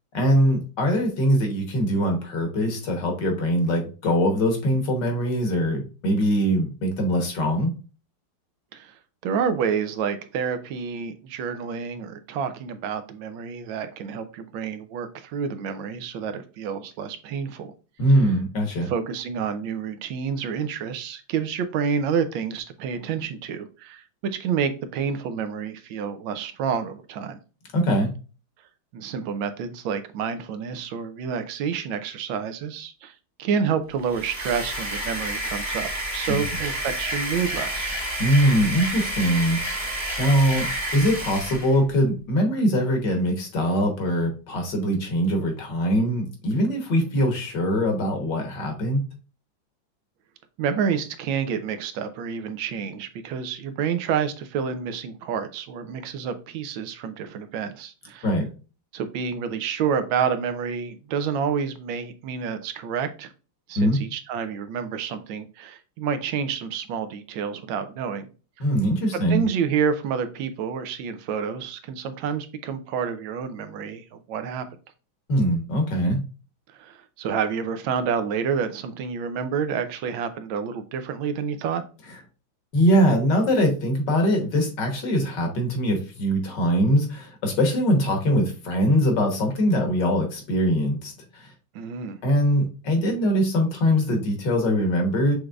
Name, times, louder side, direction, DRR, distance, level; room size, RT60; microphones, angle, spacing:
voice 1, 0.1-7.7 18.0-18.9 27.7-28.1 36.3-36.4 38.2-39.9 40.2-40.7 40.9-49.0 58.2-58.5 63.8-64.0 68.6-69.4 75.3-76.2 82.7-91.5 92.2-95.4, equal, 65° left, 3 dB, 1.7 m, -22 dB
voice 2, 9.2-17.7 18.8-27.4 28.9-33.1 33.4-37.9 50.6-58.3 58.9-63.3 63.7-68.3 69.1-74.7 76.7-81.8 91.7-92.2, right 6 dB, 80° right, 9 dB, 1.3 m, -29 dB
sound 1, 34.0-41.8, right 1 dB, 10° right, 0.8 m, -30 dB
6.3 x 3.2 x 2.3 m, 0.34 s
omnidirectional pair, 2.2 m